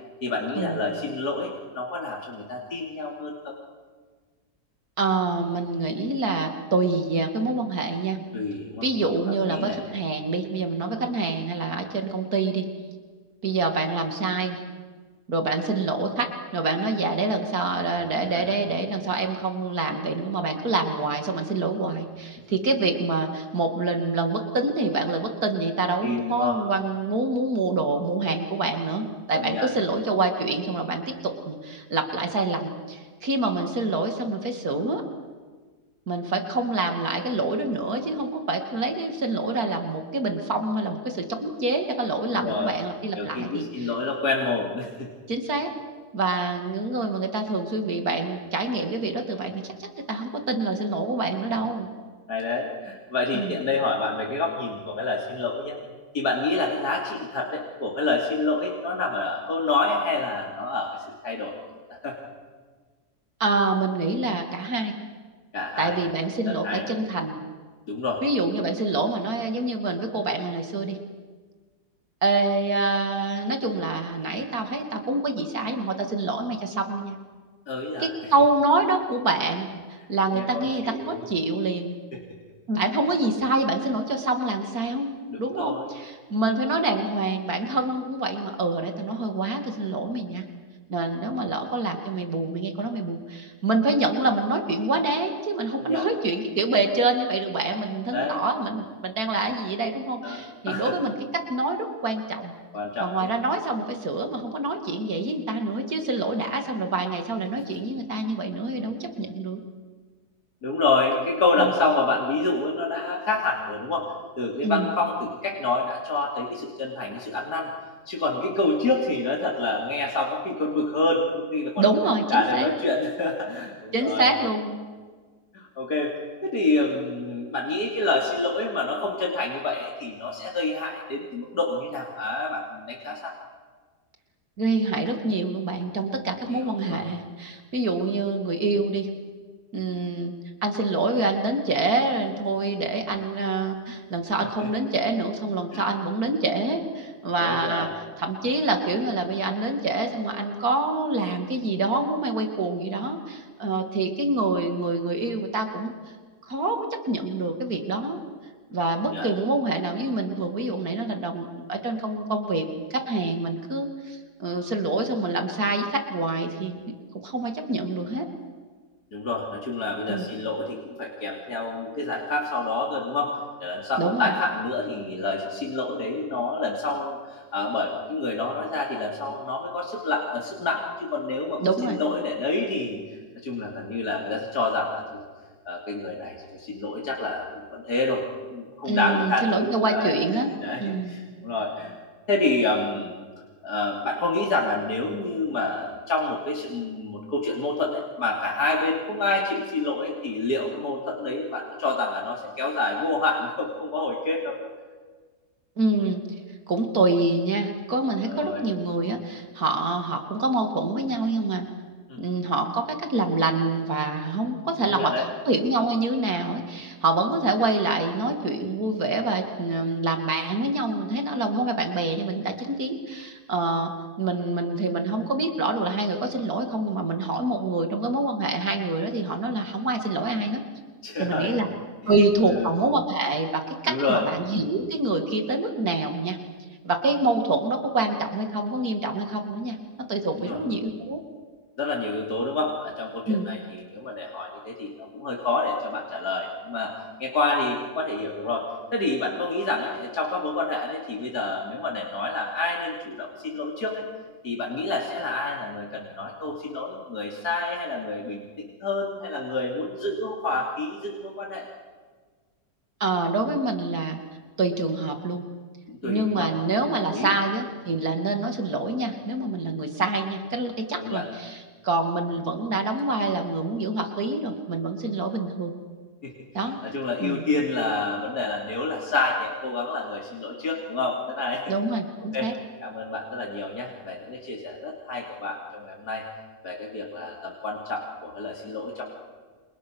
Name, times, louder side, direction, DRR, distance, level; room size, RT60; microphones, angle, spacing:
voice 1, 0.2-3.5 8.3-8.9 9.5-9.8 26.0-26.6 29.3-29.7 42.3-42.7 43.2-45.1 52.3-55.8 56.1-61.6 61.9-62.2 65.5-66.1 66.5-66.9 67.9-68.2 77.7-78.1 80.3-81.2 82.1-82.2 85.3-85.9 95.7-96.1 98.1-98.4 100.2-100.9 102.7-103.3 110.6-114.1 114.4-117.7 118.1-121.8 122.3-124.3 125.5-126.1 126.4-133.3 136.5-137.0 144.6-144.7 145.7-145.9 147.4-147.9 159.1-159.3 169.1-183.0 183.4-185.2 185.7-188.2 188.5-190.2 190.5-192.0 192.3-193.1 193.6-204.6 208.3-208.7 212.1-212.2 214.9-215.3 231.0-231.6 232.0-232.1 232.4-232.7 233.9-234.3 240.3-240.6 241.8-246.9 247.2-248.7 248.9-254.0 254.4-261.7 265.9-266.5 267.1-267.3 271.0-271.3 276.2-276.3 276.8-281.7 282.3-282.5 282.8-286.2 286.6-289.0, left 3 dB, 70° left, -1 dB, 3.4 m, -28 dB
voice 2, 5.0-8.2 8.8-12.7 13.4-14.6 15.3-35.0 36.1-43.9 45.3-45.7 46.1-51.9 53.3-53.6 63.4-64.9 65.8-67.4 68.2-71.0 72.2-77.2 78.0-79.7 80.1-82.0 82.7-90.4 90.9-102.5 103.0-109.6 111.6-111.7 114.6-114.9 121.8-122.7 123.9-124.8 134.6-139.1 139.7-140.3 140.6-147.9 148.2-155.9 156.5-158.2 158.7-166.8 167.1-168.3 170.1-170.3 174.0-174.3 181.6-182.0 188.9-190.5 190.8-191.2 205.8-206.2 206.7-211.6 212.2-223.9 224.2-230.6 231.2-231.7 232.1-236.4 236.8-239.8 240.1-241.2 243.3-243.5 263.0-264.2 264.6-265.4 266.0-275.7 276.5-276.8 277.2-277.4 281.7-282.5, right 3 dB, 60° right, 5 dB, 3.0 m, -26 dB
29.0 x 28.0 x 6.4 m, 1.5 s
omnidirectional pair, 1.8 m